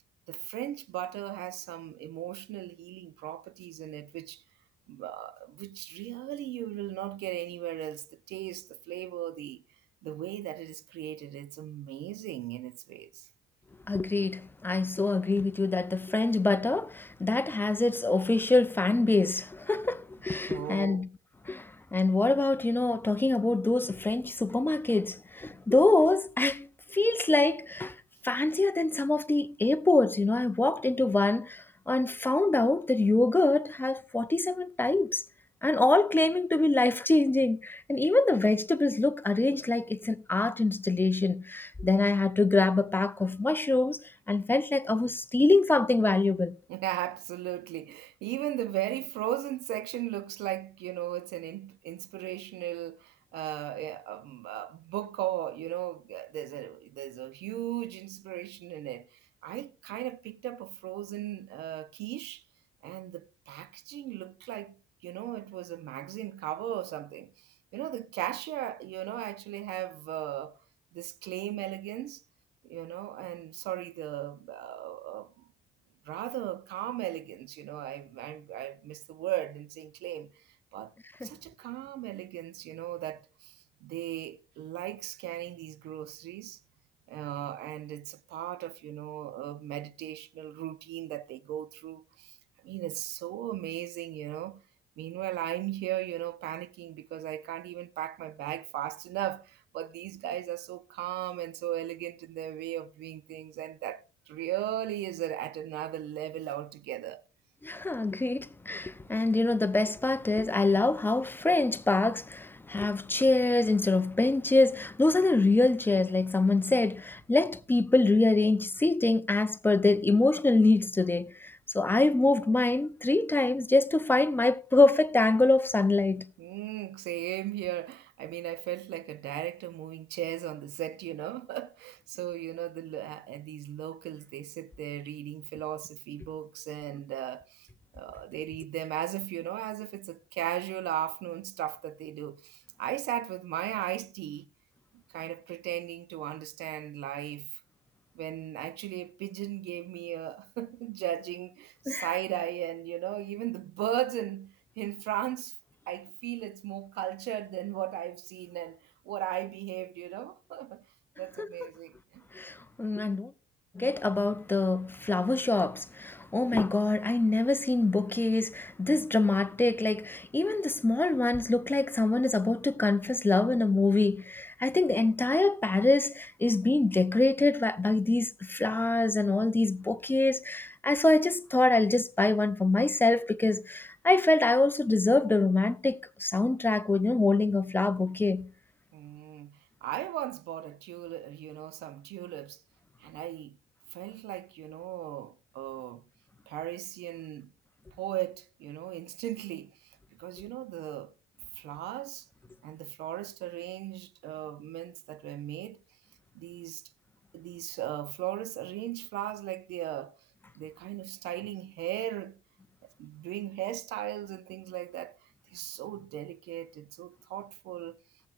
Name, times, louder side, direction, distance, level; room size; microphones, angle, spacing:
voice 1, 0.3-4.4 4.9-9.6 10.0-13.3 20.5-21.0 46.7-62.4 62.8-64.8 65.0-70.6 70.9-72.2 72.6-75.4 76.0-80.3 80.7-80.9 81.2-83.5 83.8-86.6 87.1-92.4 92.6-94.6 95.0-107.2 126.4-137.7 137.9-144.5 145.1-147.6 148.1-155.5 155.9-158.8 159.0-160.8 161.2-162.2 188.9-192.6 193.0-193.6 193.9-196.0 196.5-197.5 198.0-201.1 201.5-202.3 202.6-205.8 206.3-206.8 207.3-210.1 210.6-212.4 213.0-215.2 215.5-218.0, right 13 dB, 80° right, 0.6 m, -37 dB
voice 2, 13.9-21.1 21.5-28.0 28.2-35.2 35.6-44.0 44.3-46.5 107.6-126.3 151.9-152.1 161.4-161.5 162.3-163.3 163.7-188.5, left 2 dB, 10° left, 0.5 m, -25 dB
18.5 x 7.4 x 2.5 m
cardioid pair, 110°, 17 cm